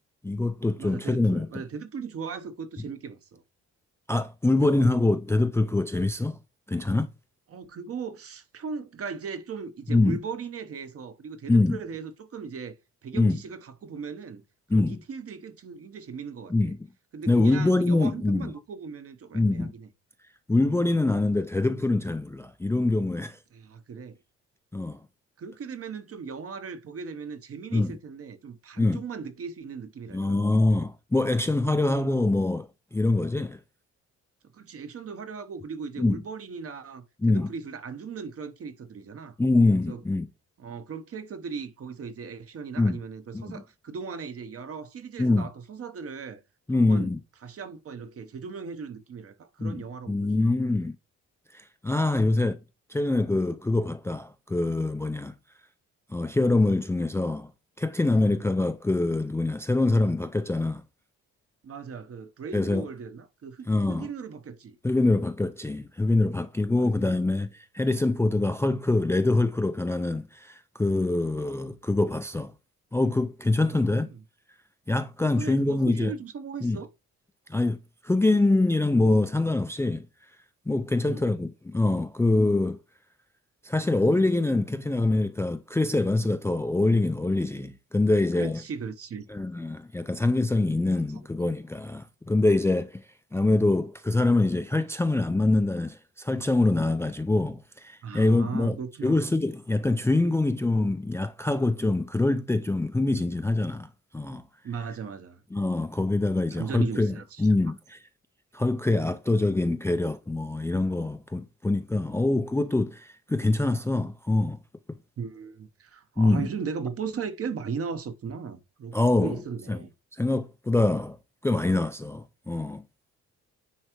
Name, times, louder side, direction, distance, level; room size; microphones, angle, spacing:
voice 1, 0.2-1.6 4.1-6.4 6.7-7.1 9.9-10.2 11.5-11.8 13.1-13.4 14.7-15.0 16.5-16.9 17.3-18.5 19.3-19.7 20.5-23.4 24.7-25.0 27.7-27.9 28.8-29.0 30.1-33.6 36.0-36.2 37.2-37.5 39.4-40.3 42.8-43.0 43.3-43.6 45.2-45.5 46.7-47.2 49.6-51.0 51.5-52.6 52.9-55.3 56.1-57.5 57.8-60.8 62.5-62.9 63.7-64.1 64.8-72.5 72.9-74.1 74.9-76.1 76.6-76.8 77.5-80.1 80.7-82.8 83.6-88.6 89.3-93.1 93.3-104.4 105.5-108.0 108.5-114.6 116.2-116.5 118.9-119.4 119.7-119.8 120.1-121.2 121.4-122.8, left 2 dB, 10° left, 0.4 m, -24 dB
voice 2, 0.8-3.4 7.5-12.8 13.0-14.4 14.7-16.7 17.1-19.9 23.5-24.2 25.4-30.4 34.5-39.3 39.9-40.0 40.6-46.4 46.7-47.1 47.4-50.5 58.3-58.4 61.6-64.8 66.8-66.9 73.6-74.1 75.2-76.9 81.0-81.2 88.1-89.3 98.0-99.2 104.6-105.4 106.5-107.5 115.2-119.9, right 5 dB, 50° right, 1.0 m, -38 dB
9.6 x 3.3 x 3.0 m
cardioid pair, 90°, 30 cm